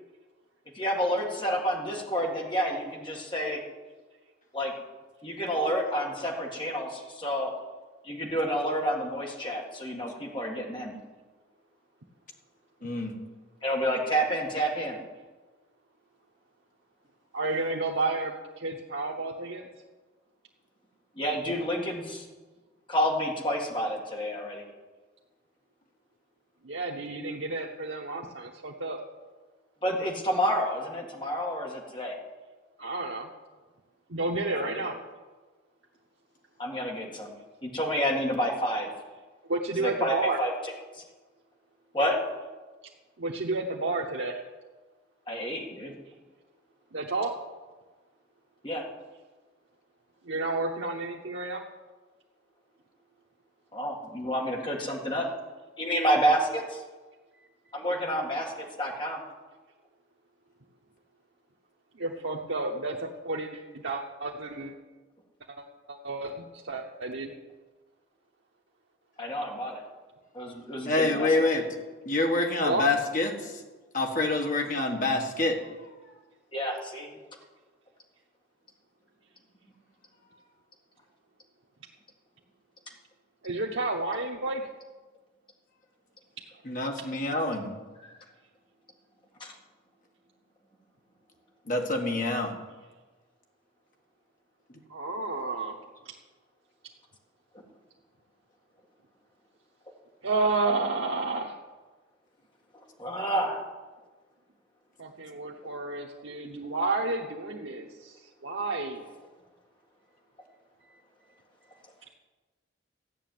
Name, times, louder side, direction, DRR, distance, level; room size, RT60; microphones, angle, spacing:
voice 1, 0.7-3.6 4.5-4.7 5.2-7.5 8.0-10.9 13.6-15.0 21.1-22.2 22.9-24.6 27.3-27.4 29.8-32.1 34.5-34.9 36.6-37.3 37.6-38.9 39.8-41.0 41.9-42.2 45.3-45.9 48.6-48.9 53.7-55.3 55.8-56.8 57.7-58.5 58.8-59.2 69.2-69.8 70.3-71.3 76.5-77.1 88.0-88.1 89.4-89.5 103.0-103.6, equal, 25° left, 0 dB, 1.8 m, -29 dB
voice 2, 12.8-13.2 70.8-71.7 72.0-73.6 73.9-75.9 86.6-87.8 91.7-92.6, left 2 dB, 40° left, 2 dB, 1.6 m, -27 dB
voice 3, 17.3-19.6 26.6-29.0 32.8-33.3 34.1-34.9 39.5-40.4 43.2-44.4 46.9-47.3 50.3-51.6 62.0-64.7 65.5-67.3 72.6-72.8 83.4-84.6 94.9-95.8 100.2-101.6 105.0-108.2 108.4-109.1, right 3 dB, 80° right, 0 dB, 0.9 m, -31 dB
13.5 x 6.4 x 9.2 m, 1.3 s
head